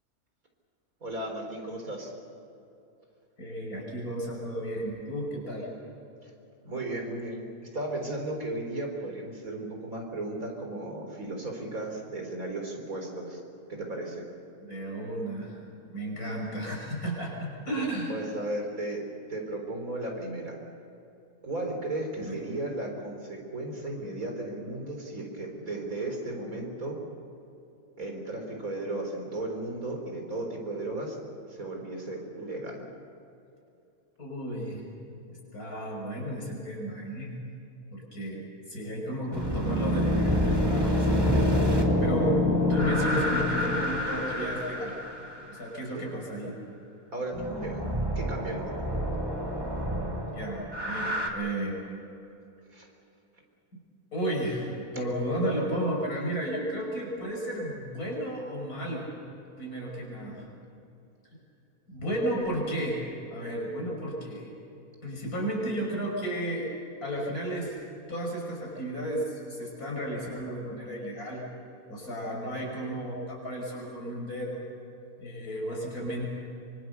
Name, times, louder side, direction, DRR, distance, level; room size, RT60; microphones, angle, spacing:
voice 1, 1.0-2.1 6.2-6.3 6.6-13.4 13.7-14.2 18.1-19.0 19.3-20.6 21.4-27.0 28.0-31.2 31.5-32.9 45.9-46.0 47.1-47.9 48.2-48.8 52.7-52.9, right 2 dB, 70° right, 2 dB, 4.5 m, -35 dB
voice 2, 3.4-5.7 14.7-15.6 15.9-18.1 22.2-22.3 34.2-34.8 35.2-37.4 37.9-41.1 42.0-44.9 45.5-46.6 50.3-51.8 54.1-59.1 59.6-60.5 61.9-63.0 63.3-64.5 65.0-66.7 67.0-67.8 68.1-71.4 71.9-74.6 75.2-76.3, right 1 dB, 80° left, -2 dB, 6.6 m, -33 dB
sound 1, 39.3-45.4 47.3-51.3, left 1 dB, 15° right, 2.7 m, -27 dB
25.5 x 24.5 x 6.9 m, 2.8 s
omnidirectional pair, 1.6 m